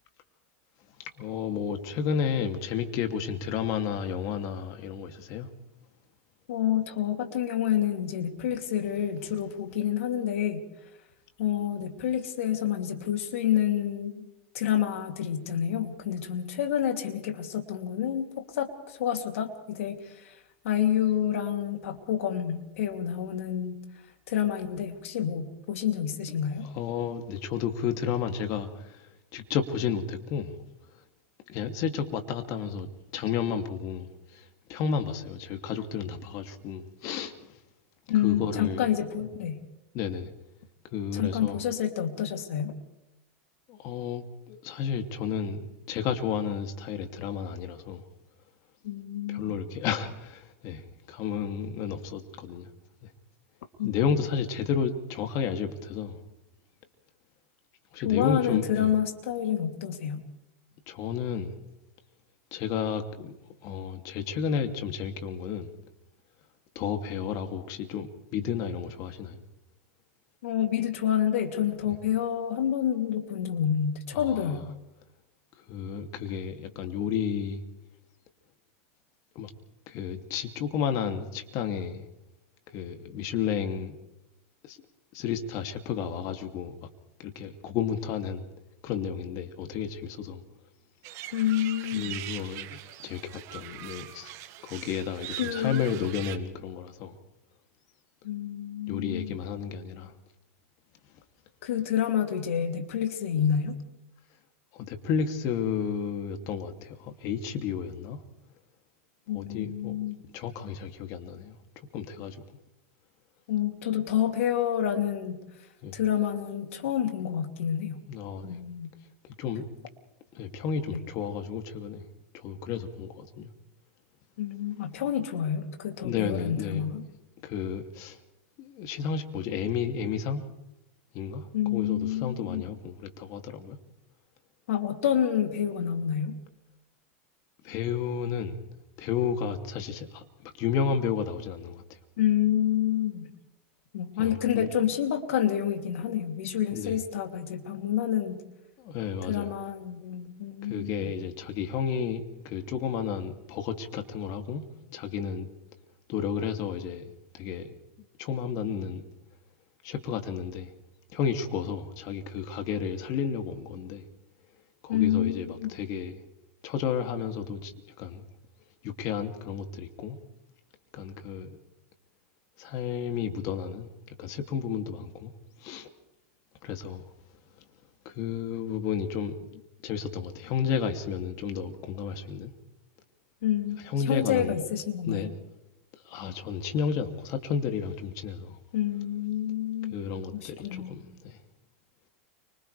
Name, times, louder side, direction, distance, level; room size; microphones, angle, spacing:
voice 1, 1.0-5.5 26.6-30.5 31.5-37.6 38.2-38.9 39.2-39.3 39.9-40.3 40.9-41.6 43.7-48.0 49.3-52.7 53.8-56.2 57.9-58.9 60.9-61.5 62.5-63.4 63.6-65.7 66.7-69.4 71.9-72.0 74.1-74.6 75.7-77.6 79.3-79.5 79.9-82.0 82.7-84.0 84.6-84.8 85.1-86.8 87.2-88.4 88.8-90.4 91.9-94.3 94.6-97.1 98.9-100.1 104.7-108.2 109.3-110.0 110.3-112.4 115.8-115.9 118.1-118.6 119.4-119.7 120.3-122.1 122.3-123.5 126.0-127.0 127.4-128.2 128.6-130.4 131.1-133.8 137.6-138.6 139.0-142.0 144.2-144.7 146.7-147.0 148.8-149.5 150.6-154.6 154.9-155.5 156.1-157.0 157.3-157.7 158.2-159.0 159.8-160.7 161.1-164.0 164.8-166.2 166.6-168.2 168.8-170.2 170.9-171.5 172.6-173.9 174.2-175.3 175.6-175.9 176.6-177.0 178.0-182.5 183.8-184.5 185.0-185.3 186.1-188.6 189.9-191.4, left 7 dB, 50° left, 2.7 m, -32 dB
voice 2, 6.5-10.6 11.4-14.3 14.5-20.4 20.6-23.8 24.3-26.7 38.1-39.6 41.1-42.7 48.8-49.5 53.8-54.0 58.0-60.2 70.4-74.7 91.3-92.0 95.4-95.8 98.2-99.3 101.6-103.8 109.3-110.2 113.5-115.4 115.9-118.0 118.4-118.9 120.9-121.0 124.4-127.0 131.5-132.6 134.7-136.4 142.2-143.3 143.9-148.4 149.2-151.1 164.9-165.7 183.4-185.3 188.7-189.9 190.3-191.0, left 10 dB, 75° left, 3.0 m, -28 dB
sound 1, 91.0-96.4, right 14 dB, 50° right, 2.0 m, -41 dB
30.0 x 25.5 x 3.4 m
hypercardioid pair, 115°, 7 cm